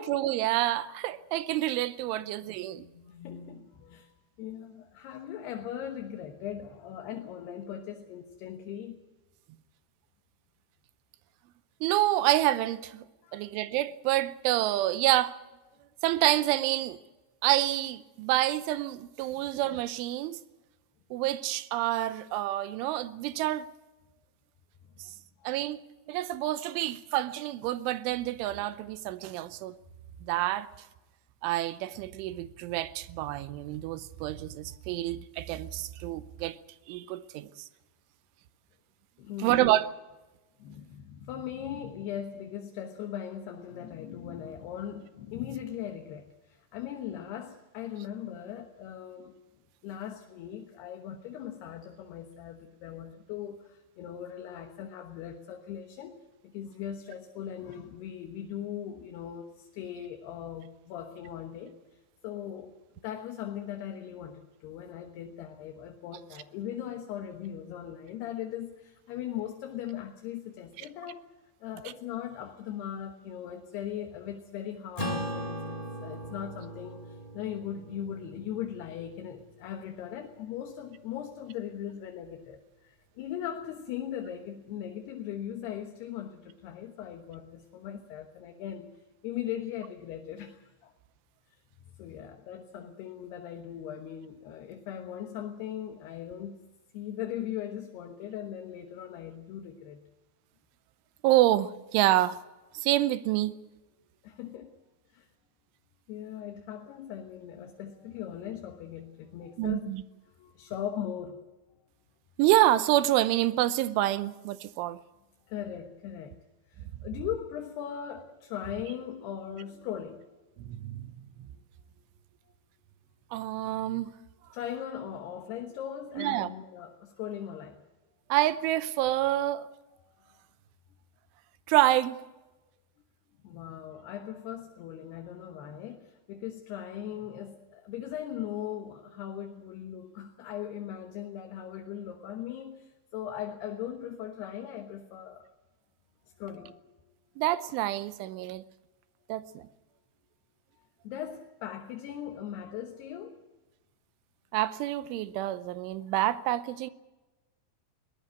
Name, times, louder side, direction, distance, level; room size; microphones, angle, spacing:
voice 1, 0.0-2.9 11.8-13.0 13.3-15.4 16.0-17.0 17.4-20.4 21.1-23.7 25.4-25.8 26.1-29.8 30.2-30.7 31.4-36.6 36.9-37.7 39.4-39.9 101.2-102.4 102.7-103.5 109.6-110.0 112.4-115.0 120.6-121.1 123.3-124.1 126.2-126.5 128.3-129.7 131.7-132.2 147.4-148.6 149.3-149.7 154.5-156.9, right 15 dB, 90° right, 3.3 m, -27 dB
voice 2, 2.8-9.0 13.2-13.5 19.3-19.5 25.4-25.5 34.9-35.0 39.2-39.8 40.6-49.4 49.8-62.7 63.0-71.3 71.6-88.9 89.2-90.9 91.5-91.6 92.0-96.6 96.9-100.0 104.2-104.8 105.1-105.3 106.1-109.9 110.3-111.4 115.5-116.4 116.7-120.8 124.5-127.8 130.2-130.4 133.4-145.5 146.4-147.1 151.0-153.4, left 10 dB, 70° left, 3.1 m, -39 dB
Acoustic guitar / Strum, 75.0-79.7, equal, 20° left, 1.0 m, -39 dB
21.0 x 19.0 x 8.2 m
omnidirectional pair, 5.4 m